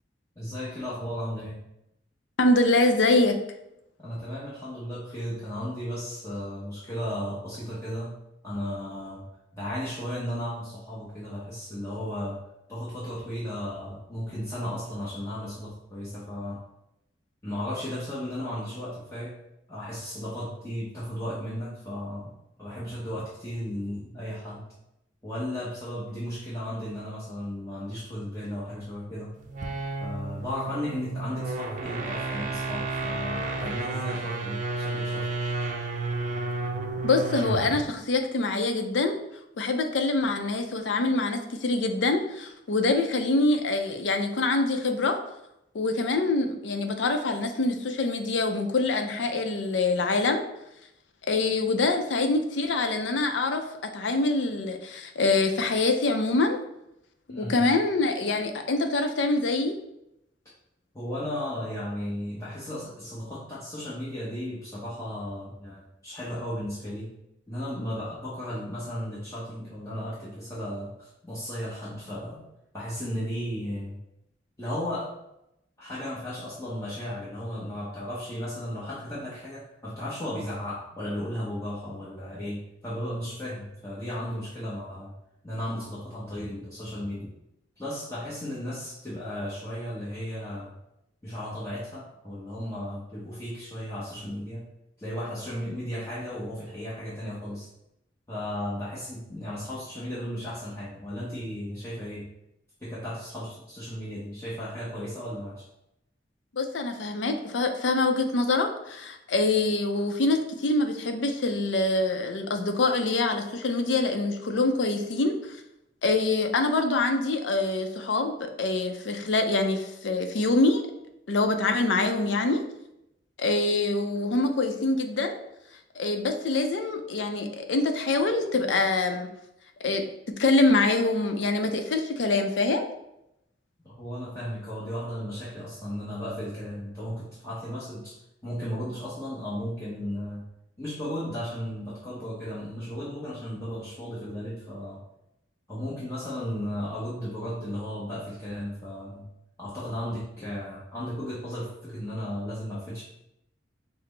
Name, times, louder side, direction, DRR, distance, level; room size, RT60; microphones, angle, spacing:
voice 1, 0.4-1.6 4.0-8.2 8.4-9.2 9.5-16.6 17.4-19.4 19.7-24.7 25.2-29.4 30.0-35.3 57.3-57.8 60.9-67.1 67.5-72.5 72.7-74.0 74.6-75.2 75.8-85.1 85.4-87.3 87.8-90.7 91.2-94.7 95.0-97.7 98.3-102.3 102.8-105.6 133.8-140.5 140.8-145.0 145.7-149.3 149.6-153.0, equal, 15° left, -9 dB, 0.8 m, -35 dB
voice 2, 2.4-3.4 37.0-39.2 39.6-45.2 45.7-50.4 51.3-53.6 53.9-56.6 57.4-59.7 106.5-115.4 116.0-120.8 121.3-122.6 123.4-125.4 126.0-129.3 129.8-132.8, left 3 dB, 85° left, 6 dB, 0.5 m, -25 dB
sound 1, 29.4-37.9, right 3 dB, 45° right, 0.5 m, -32 dB
5.7 x 2.0 x 3.2 m, 0.82 s
head